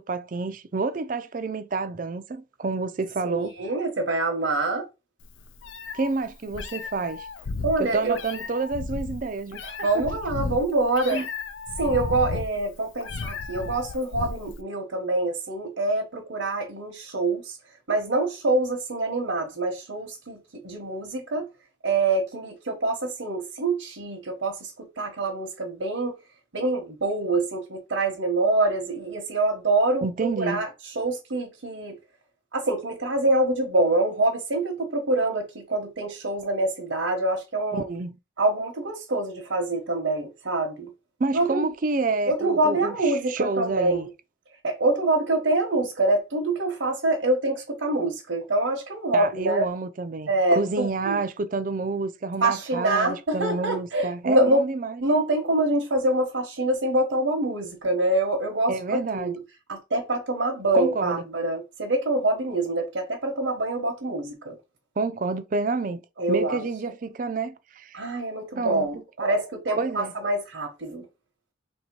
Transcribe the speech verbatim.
patins. Vou tentar experimentar a dança, como você falou. Sim, você vai amar. O que mais que você faz? Olha, eu tô anotando eu... todas as suas ideias. Viu? Vamos lá, vamos embora. Sim, eu go... é, vou pensar aqui. Eu gosto, um hobby meu também, assim, é procurar ir em shows, mas não shows, assim, animados, mas shows que, que, de música é, que, me, que eu possa, assim, sentir, que eu possa escutar aquela música bem, bem boa, assim, que me traz memórias. E, assim, eu adoro Entendi. procurar shows que... que assim, que me trazem algo de bom. É um hobby, sempre eu tô procurando aqui quando tem shows na minha cidade. Eu acho que é um, uhum. algo muito gostoso de fazer também, sabe? Mas outro, como que é Outro o, hobby é a música também. Aí? É, outro hobby que eu tenho é a música, né? Tudo que eu faço, eu tenho que escutar música. Então, eu acho que é um hobby, ah, eu né? amo também. É, Cozinhar, tudo. escutando música, arrumar Faxinar. casa, escutando música. É não, bom demais. Não tem como a gente fazer uma faxina sem botar uma música, né? Eu, eu gosto é verdade. de tudo. Até pra tomar banho, Concordo. Bárbara. Você vê que é um hobby mesmo, né? Porque até pra tomar banho eu boto música. Concordo plenamente. Eu Meio acho. que a gente já fica, né? Ai, é muito Pronto. bom. Parece que o tempo pois passa é. mais rápido.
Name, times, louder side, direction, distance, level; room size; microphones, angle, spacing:
voice 1, 0.0-3.5 5.9-7.3 7.8-10.0 11.1-11.3 30.0-30.6 37.7-38.1 41.2-42.9 43.3-44.1 49.1-54.9 58.7-59.4 60.7-61.2 65.0-66.0 66.3-68.0 68.6-69.4 69.8-70.1, right 3 dB, 45° right, 0.4 m, -29 dB
voice 2, 3.2-4.9 7.6-8.2 9.8-11.2 11.8-17.6 17.9-21.5 21.8-26.2 26.5-30.1 30.4-32.0 32.5-37.8 38.4-40.9 41.3-41.6 42.3-44.0 44.6-49.7 50.3-51.2 52.4-54.6 55.0-59.4 59.7-64.6 66.2-66.6 67.9-71.1, right 2 dB, 80° right, 1.0 m, -25 dB
Meow, 5.2-14.6, left 4 dB, 75° left, 0.4 m, -34 dB
3.2 x 2.7 x 4.4 m
head